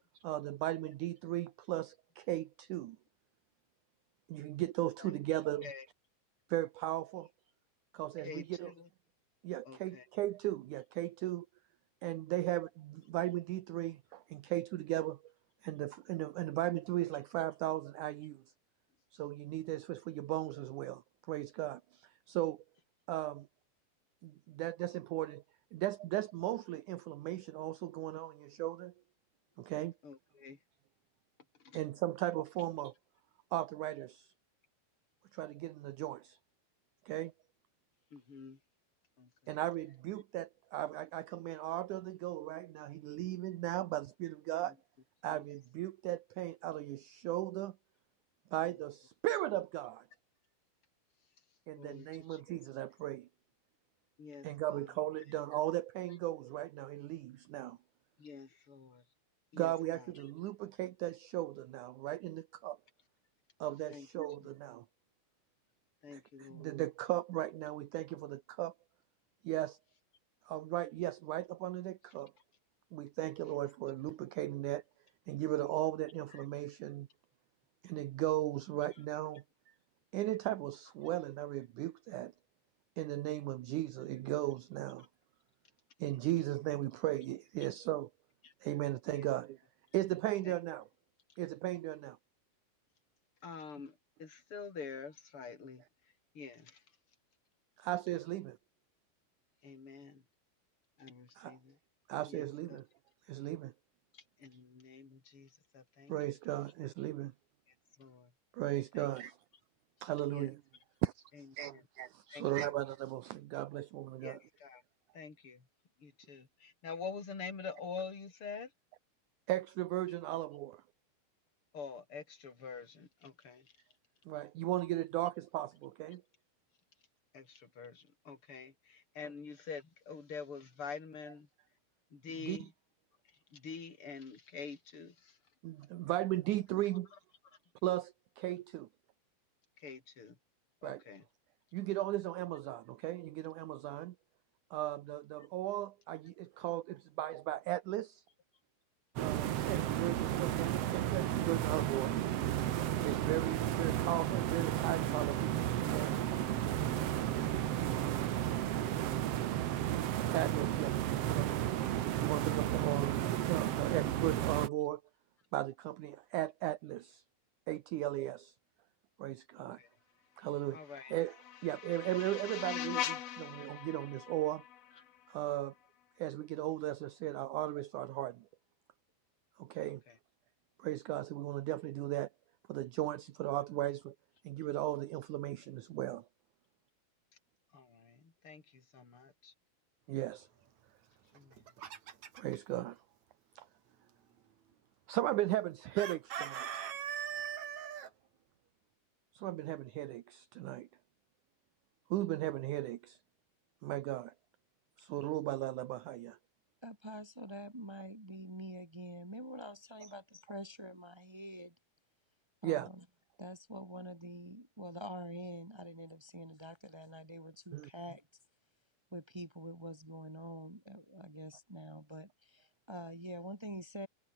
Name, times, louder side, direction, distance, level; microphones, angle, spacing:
voice 1, 0.2-3.0 4.3-5.7 6.5-7.3 7.9-8.7 9.4-11.5 12.0-15.2 15.6-18.4 19.1-21.0 21.3-22.6 23.1-23.5 24.2-25.4 25.7-28.9 29.6-29.9 31.7-32.9 33.5-34.3 35.3-36.4 37.1-37.3 39.5-44.8 45.2-47.8 48.5-50.1 51.7-53.3 54.4-57.8 59.5-62.8 63.6-64.9 66.1-68.7 69.4-69.8 70.5-72.3 72.9-74.8 75.3-77.1 77.8-79.4 80.1-82.3 83.0-85.1 86.0-88.1 88.6-89.6 89.9-90.8 91.4-92.2 97.8-98.6 101.4-101.6 102.1-102.9 103.3-103.7 106.1-107.3 108.5-109.4 110.0-110.6 111.0-111.2 111.5-114.4 119.5-120.8 124.3-126.2 132.4-132.6 135.6-137.1 137.8-138.9 140.8-141.0 141.7-144.2 144.7-148.2 149.2-152.2 153.0-156.1 158.0-158.3 160.3-165.0 165.5-167.2 167.7-168.5 169.2-169.8 170.4-170.8 171.1-171.3 171.6-174.6 175.3-175.7 176.2-178.5 179.6-180.0 180.8-182.3 182.7-184.2 184.4-186.2 190.1-190.5 192.4-193.0 193.6-193.7 195.1-196.8 199.3-200.9 202.1-203.2 203.8-204.3 205.0-206.4 210.0-210.1 212.6-212.9 217.7-217.9, right 15 dB, 75° right, 2.0 m, -37 dB
voice 2, 8.2-8.9 9.6-10.1 30.0-30.6 31.6-31.8 38.1-38.6 39.2-39.6 40.1-40.2 44.6-44.7 45.2-45.5 48.6-48.8 51.8-52.5 54.2-54.9 58.2-59.0 59.5-60.1 63.9-64.1 64.4-64.5 66.0-66.7 76.3-76.4 78.9-79.0 86.5-86.6 88.4-88.5 89.1-89.3 90.4-90.5 93.4-95.8 96.3-96.8 99.6-100.2 101.0-101.8 102.3-102.8 104.1-106.2 107.7-108.3 108.9-109.1 110.2-110.5 111.3-111.8 112.3-112.7 114.2-114.8 115.1-115.7 116.0-118.7 121.7-123.7 127.3-131.5 132.1-132.7 133.2-135.4 137.1-137.2 139.8-140.4 140.8-141.2 149.7-149.8 157.1-157.7 158.5-159.0 159.7-159.9 169.6-169.9 170.7-171.2 174.9-175.0 179.8-180.2 187.7-189.5 191.3-191.7, left 5 dB, 35° left, 5.1 m, -48 dB
sound 1, 149.2-164.7, right 12 dB, 90° right, 1.3 m, -33 dB
sound 2, 170.7-175.7, left 11 dB, 75° left, 3.7 m, -42 dB
Chicken rooster, 191.3-192.6 196.0-198.1, right 9 dB, 55° right, 2.9 m, -40 dB
voice 3, 206.8-211.7 212.6-213.0 213.4-218.2 219.1-224.1, equal, 30° right, 0.5 m, -46 dB
omnidirectional pair, 4.4 m